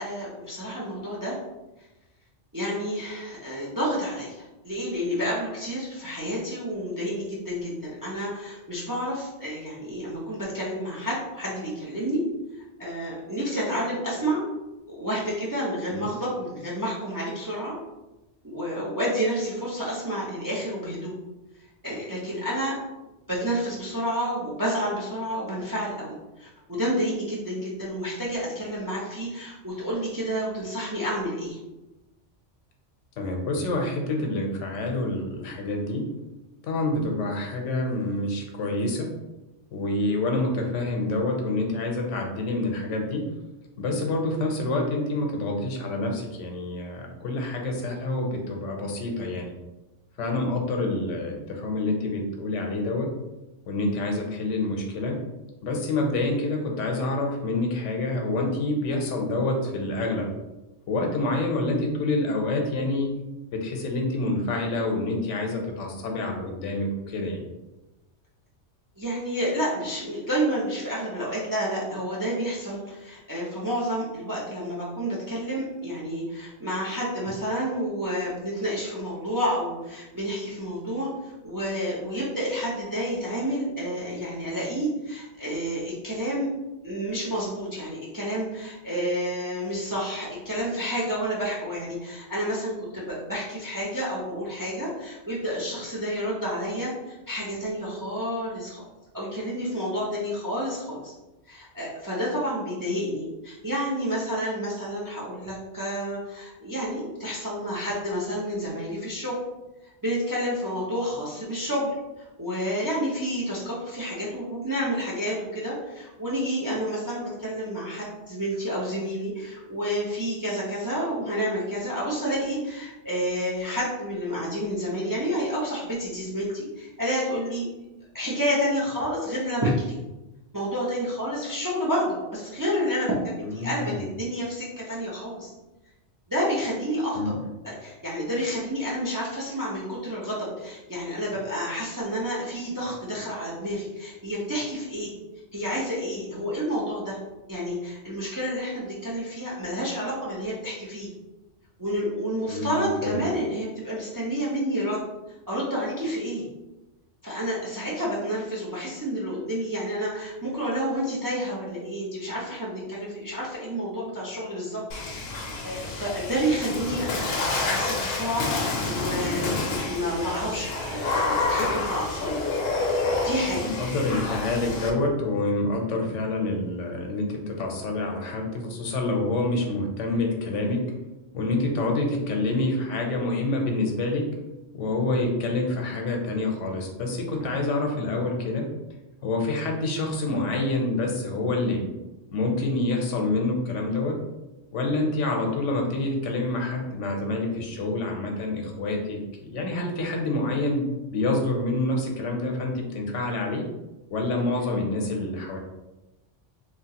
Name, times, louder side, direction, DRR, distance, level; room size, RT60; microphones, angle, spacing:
voice 1, 0.0-1.4 2.5-12.2 12.8-14.4 14.9-17.7 18.4-21.1 21.8-22.8 23.3-31.6 69.0-86.5 86.8-98.8 99.1-101.1 101.5-109.3 110.0-111.9 112.2-127.7 128.1-130.0 130.5-135.5 136.3-137.2 137.6-145.1 145.5-147.2 147.5-151.1 151.8-155.0 155.5-156.5 157.2-164.8 165.6-169.6 169.8-172.3 173.2-173.6, equal, 30° right, -5 dB, 0.4 m, -29 dB
voice 2, 33.2-36.0 36.7-39.1 39.7-43.2 43.8-49.5 50.2-53.1 53.7-55.2 55.6-60.3 60.9-63.1 63.5-67.5 133.5-134.1 137.1-137.4 152.5-153.3 173.5-180.8 181.3-184.3 184.7-188.7 189.2-191.9 192.3-194.2 194.7-203.6 204.1-205.6, left 2 dB, 85° left, 1 dB, 1.0 m, -27 dB
Water / Splash splatter, 164.9-174.9, left 3 dB, 65° left, 0.7 m, -28 dB
3.0 x 2.4 x 2.8 m, 1.0 s
omnidirectional pair, 1.2 m